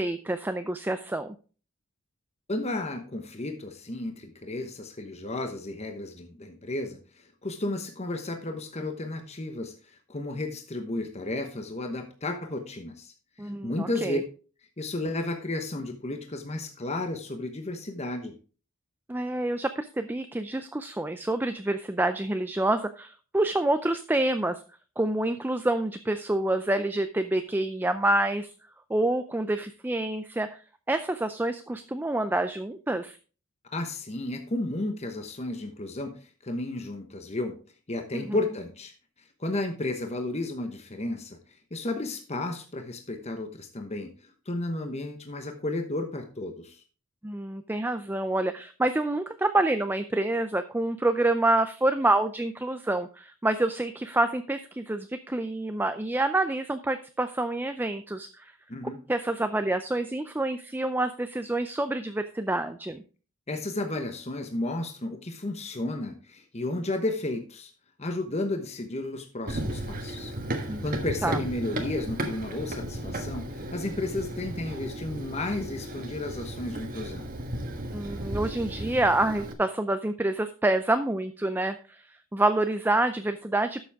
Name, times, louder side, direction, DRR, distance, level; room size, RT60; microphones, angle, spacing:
voice 1, 0.0-1.4 13.4-14.2 19.1-24.6 25.0-28.5 28.9-30.6 30.9-33.2 38.1-38.4 47.2-58.5 59.1-63.0 70.7-70.8 71.2-71.4 77.9-83.8, right 2 dB, 10° right, 9 dB, 0.4 m, -27 dB
voice 2, 2.5-14.2 14.8-18.3 33.7-36.1 36.4-37.6 37.9-38.9 39.4-41.4 41.7-46.8 58.7-59.0 63.5-67.7 68.0-70.3 70.8-77.3, left 2 dB, 30° left, 5 dB, 1.0 m, -33 dB
Run, 69.5-79.5, right 1 dB, 40° right, 1.4 m, -35 dB
12.5 x 7.1 x 3.5 m, 0.38 s
head